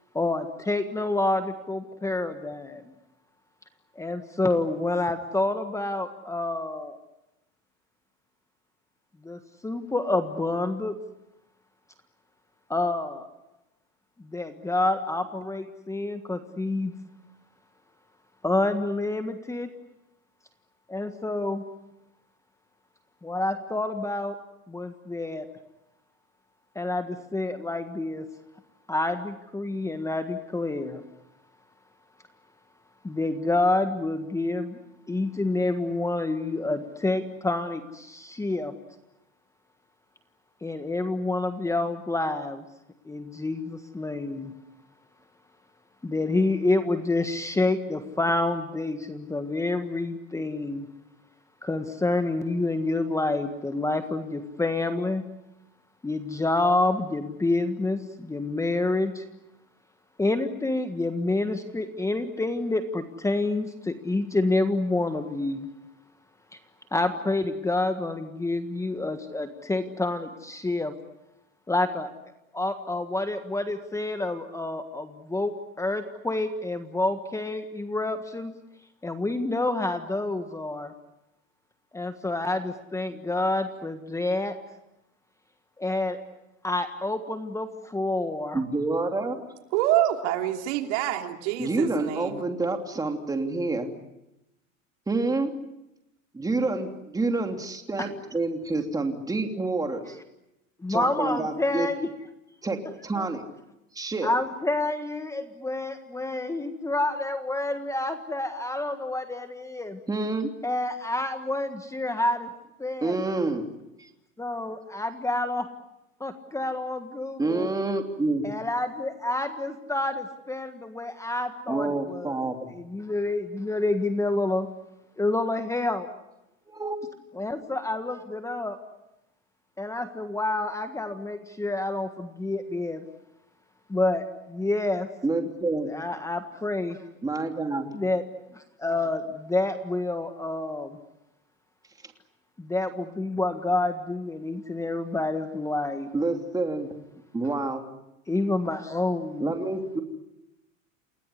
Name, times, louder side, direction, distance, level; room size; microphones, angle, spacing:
voice 1, 0.1-2.8 3.9-7.0 9.2-11.0 12.7-13.3 14.2-16.9 18.4-19.7 20.9-21.6 23.2-24.3 24.7-25.4 26.7-28.3 28.9-31.0 33.0-34.8 35.1-38.7 40.6-42.6 43.0-44.5 46.0-50.9 51.6-55.2 56.0-59.3 60.2-65.7 66.9-70.9 71.7-72.1 72.5-78.5 79.0-80.9 81.9-84.5 85.8-86.2 86.6-88.6 98.0-98.1 100.8-102.1 103.1-103.3 104.2-110.0 110.6-112.5 112.8-113.2 114.4-115.7 116.2-117.7 118.4-124.7 125.2-126.1 127.3-128.8 129.8-133.0 133.9-135.1 135.9-137.0 137.9-138.2 138.5-141.0 142.6-146.1 148.3-149.5, left 2 dB, 5° left, 1.6 m, -28 dB
voice 2, 88.5-89.4 91.6-93.9 95.1-95.5 96.3-100.2 100.9-101.9 102.6-103.4 103.9-104.3 110.1-110.5 113.0-113.7 114.0-114.1 117.4-118.4 121.7-122.8 126.7-127.0 135.2-135.9 137.2-137.9 146.1-146.9 147.3-147.8 149.4-150.0, right 3 dB, 10° right, 3.0 m, -28 dB
voice 3, 89.7-92.4, right 13 dB, 60° right, 3.2 m, -26 dB
29.0 x 19.0 x 9.9 m
supercardioid pair, 135°, 39 cm